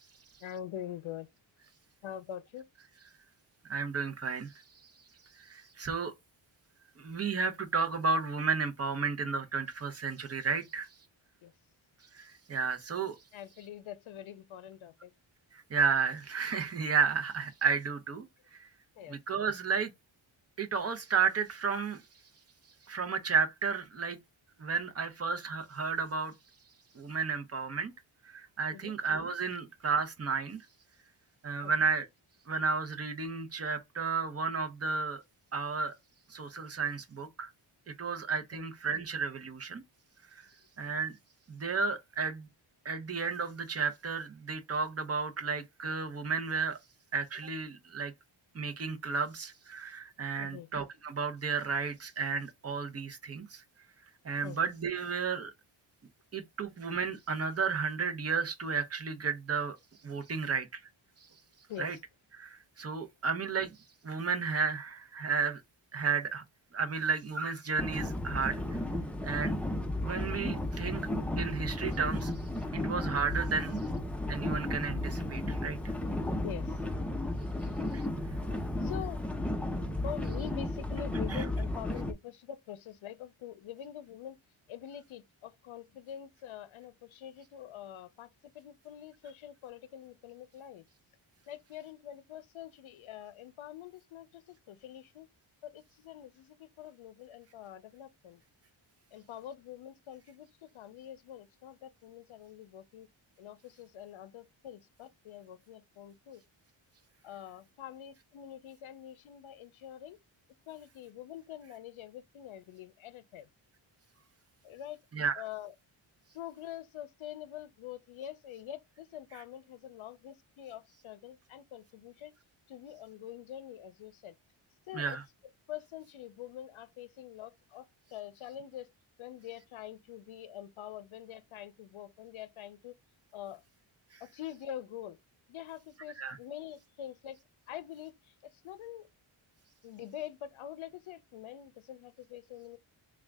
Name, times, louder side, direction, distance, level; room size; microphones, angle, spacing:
voice 1, 0.4-1.3 2.0-2.7 11.4-11.5 13.3-15.1 19.0-19.2 28.7-29.0 31.6-31.7 50.4-50.7 54.4-54.6 61.7-62.0 76.4-76.8 78.8-79.2 80.0-84.4 84.7-88.3 88.5-90.8 91.5-95.3 95.6-98.4 99.1-103.1 103.4-106.4 107.2-110.2 110.7-113.5 114.6-115.0 115.4-115.7 116.3-122.3 122.7-124.4 124.9-125.2 125.7-128.9 129.2-133.0 133.3-133.6 134.2-135.2 135.5-137.4 137.7-139.1 139.8-142.8, left 11 dB, 75° left, 0.6 m, -45 dB
voice 2, 3.6-4.6 5.3-6.1 7.0-10.9 12.1-13.2 15.5-18.7 19.1-19.9 20.6-22.0 22.9-24.2 24.6-26.3 26.9-27.9 28.2-30.7 31.4-32.1 32.5-35.2 35.5-35.9 36.3-37.5 37.9-39.8 40.3-40.5 40.8-41.2 41.5-42.5 42.8-46.8 47.1-48.1 48.5-53.6 54.2-55.5 56.3-59.8 60.0-60.8 61.8-62.0 62.3-63.8 64.0-65.6 65.9-66.4 66.7-68.6 69.2-69.6 70.0-71.0 71.4-72.4 72.8-73.8 74.3-75.8 77.9-78.0 81.3-81.5 115.1-115.4 124.9-125.2 134.1-134.2 136.2-136.4, right 5 dB, 30° right, 0.7 m, -32 dB
sound 1, 67.8-82.1, left 1 dB, 5° left, 0.5 m, -34 dB
3.5 x 2.4 x 3.4 m
wide cardioid pair, 125°, 49 cm